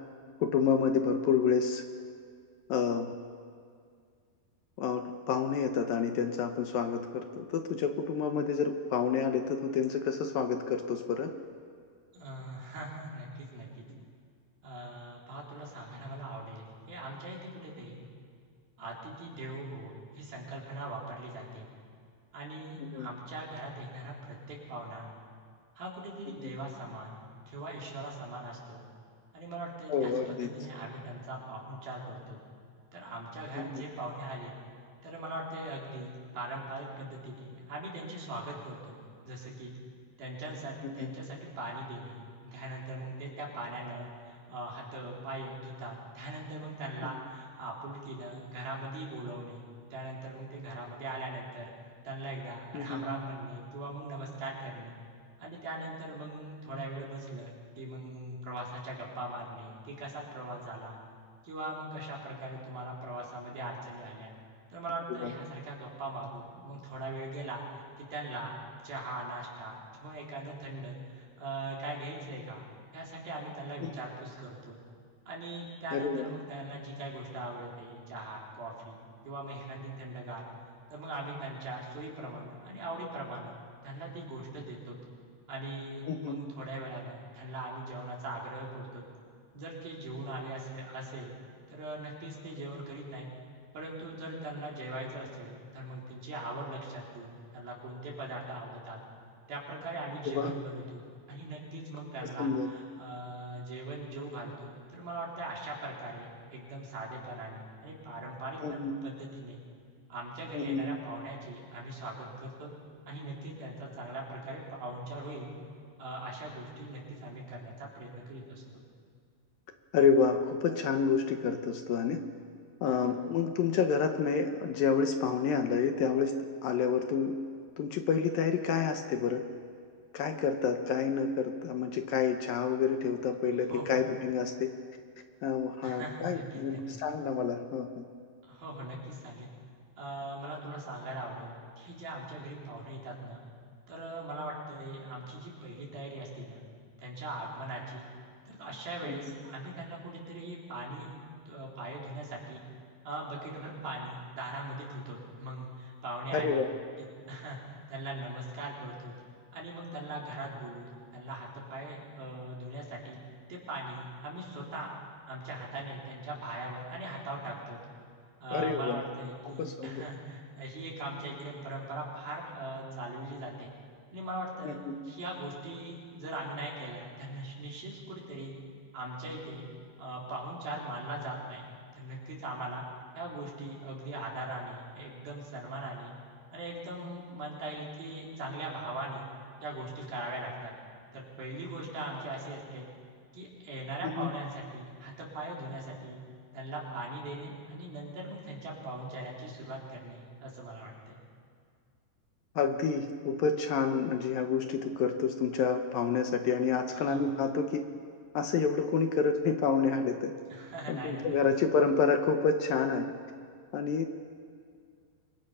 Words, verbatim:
कुटुंबामध्ये भरपूर वेळेस अ, अ, पाहुणे येतात आणि त्यांचं आपण स्वागत करतो. तर तुझ्या कुटुंबामध्ये जर पाहुणे आले, तर तू त्यांचं कसं स्वागत करतोस बरं? अ, नक्कीच, नक्कीच. अ, पहा तुला सांगायला मला आवडेल, हे आमच्या इथे कुठेतरी "अतिथी देवो भव" ही संकल्पना वापरली जाते आणि हं, हं. आमच्या घरात येणारा प्रत्येक पाहुणा हा कुठेतरी हं, देवासमान किंवा ईश्वरासमान असतो आणि मला वाटतं हो, त्याच अगदीच. पद्धतीने आम्ही त्यांचा पाहुणचार करतो. तर आमच्या हं, घरात हं. जे पाहुणे आले, तर मला वाटतंय अगदी पारंपरिक पद्धतीने आम्ही त्यांचे स्वागत करतो. जसं की त्यांच्यासाठी हं, हं. त्यांच्यासाठी पाणी देणे, त्यानंतर मग ते त्या पाण्यानं अ, हातं, पाय धुतात. त्यानंतर मग त्यांना आपुलकीनं घरामध्ये बोलावणे. त्यानंतर मग ते घरामध्ये आल्यानंतर त्यांना एकदा हं, हं. राम-राम म्हणणे किंवा मग नमस्कार करणे आणि त्यानंतर मग थोडा वेळ बसलं, की मग प्रवासाच्या गप्पा मारणे, की कसा प्रवास झाला किंवा मग कशाप्रकारे तुम्हाला प्रवासामध्ये अडचणी आल्या. तर मला अरे वाटतं वाह! ह्यासारख्या गप्पा मारून मग थोडा वेळ गेला, की त्यांना चहा, नाश्ता किंवा एखादं थंड अ, काय घ्यायचंय का? यासाठी आम्ही त्यांना हं. विचारपूस करतो. आणि अरे त्यानंतर वाह! मग त्यांना जी काही गोष्ट आवडते, चहा, कॉफी किंवा मग एखादी थंडगार, तर मग आम्ही त्यांच्या सोयीप्रमाणे आणि आवडीप्रमाणे त्यांना ती गोष्ट देतो. आणि हं, हं. मग थोड्या वेळानं त्यांना आम्ही जेवणाचा आग्रह करतो. जर ते जेवून आले असले असेल, तर अ, नक्कीच ते जेवण करीत नाहीत. परंतु जर त्यांना जेवायचं असेल, तर मग त्यांची आवड लक्षात घेऊन त्यांना कोणते पदार्थ आवडतात, त्याप्रकारे आम्ही अरे वाह! जेवण बनवतो आणि नक्कीच मग खूपच त्यांना सुंदर. अ, जेवण जेवू घालतो. तर मला वाटतं अशा प्रकारे एकदम साधेपणाने आणि पारंपरिक हं, हं. पद्ध पद्धतीने आमच्या हं, घरी हं. येणाऱ्या पाहुण्याचे आम्ही स्वागत करतो आणि नक्कीच त्यांचा चांगल्या प्रकारे पाहुणचार होईल अ, अशा गोष्टी नक्कीच आम्ही करण्याचा प्रयत्न करीत असतो. अरे वाह! खूपच छान गोष्टी करतोस तू आणि अ, मग तुमच्या घरात मे ज्यावेळेस पाहुणे आले, त्यावेळेस आल्यावर तू तुमची पहिली तयारी काय असते बरं? काय करतात? काय न करता? म्हणजे काय चहा वगैरे ठेवता पहिलं, की हो, काय हो. रुटीन असते? अ, हां, काय नक्कीच, नेमकं नक्कीच. सांग ना मला? हं, हं. हो, हो. नक्कीच सांगेल. अ, मला तुला सांगायला आवडेल, की जे आमच्या घरी पाहुणे येतात ना, तर अ, मला वाटतंय आमची जी पहिली तयारी असते ना, त्यांच्या आगमनाची, तर अशा हं, हं. वेळेस आम्ही त्यांना कुठेतरी पाणी अ, पाय धुण्यासाठी अ, बकेटभर पाणी दारामध्ये ठेवतो. मग पाहुणे अरे आले, वाह! की त्यांना नमस्कार करतो आणि मग त्यांना घरात बोलवून त्यांना हातपाय अ, धुण्यासाठी ते पाणी आम्ही स्वतः आमच्या हाताने त्यांच्या पायावर आणि हातावर टाकतो. अ, अरे मला वाह! वाटतंय खूपच की सुंदर. ही एक आमच्या इकडे परंपरा फार अ, चालविली जाते आणि मला हं, वाटतं हं. ह्या गोष्टी जर आम्ही नाही केल्या तर निश निश्चितच कुठेतरी आमच्या इथे अ, पाहुणचार मानला जात नाही. तर नक्कीच आम्हाला ह्या गोष्टी अगदी आदराने, एकदम सन्मानाने आणि एकदम म्हणता येईल की चांगल्या भावाने या गोष्टी कराव्या लागतात. तर पहिली गोष्ट आमची अशी असते की येणाऱ्या हं, हं. पाहुण्यांसाठी हातपाय धुण्यासाठी त्यांना पाणी देणे आणि नंतर मग त्यांच्या पाहुणचाराची सुरुवात करणे, असं मला वाटतंय. अगदी खूपच छान म्हणजे ह्या गोष्टी तू करतोस तुमच्या पाहुण्यासाठी आणि आजकाल हो, आम्ही हो. पाहतो, की असं एवढं कोणी करत नाही पाहुणे आले तर. पण नाही, नाही. तुमच्या नक्कीच. घराची परंपरा खूपच छान आहे आणि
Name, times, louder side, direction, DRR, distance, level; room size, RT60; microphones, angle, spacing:
voice 1, 0.4-1.8 2.7-3.1 4.8-11.3 22.9-23.1 29.9-30.5 33.5-33.7 40.8-41.1 52.7-53.0 65.1-65.3 73.8-73.9 75.9-76.3 86.1-86.4 100.2-100.5 102.4-102.7 108.6-109.0 110.5-110.8 119.9-122.2 122.8-126.3 126.6-127.3 127.8-129.4 130.1-134.7 135.4-138.0 149.0-149.2 156.3-156.7 168.5-169.1 169.5-170.0 174.7-175.0 194.0-194.3 202.6-207.8 208.3-210.3 210.9-213.1 213.7-214.1, left 6 dB, 70° left, 6 dB, 2.5 m, -29 dB
voice 2, 12.1-13.8 14.6-18.0 18.8-21.7 22.3-25.1 25.8-27.2 27.5-28.8 29.3-32.4 32.9-34.5 35.0-39.0 39.2-39.7 40.2-51.7 52.0-55.0 55.4-61.0 61.4-64.3 64.7-74.8 75.3-80.4 80.9-83.6 83.8-85.0 85.5-89.0 89.5-91.4 91.7-93.3 93.7-99.0 99.5-101.0 101.3-109.6 110.1-112.7 113.1-115.5 116.0-118.8 122.9-123.1 133.5-134.0 135.8-136.8 138.5-139.5 140.0-143.4 143.9-146.7 147.0-148.1 148.5-151.1 151.5-152.6 153.0-156.6 157.0-159.2 159.5-163.2 163.5-164.9 165.3-167.8 168.4-173.7 174.1-178.5 178.9-179.7 180.0-181.7 182.0-182.8 183.2-186.1 186.5-189.3 189.6-190.7 191.1-192.9 193.3-196.2 196.5-201.2 206.9-207.2 210.5-211.4, right 1 dB, 65° right, -3 dB, 5.5 m, -41 dB
26.0 x 24.0 x 5.7 m, 2.1 s
omnidirectional pair, 4.6 m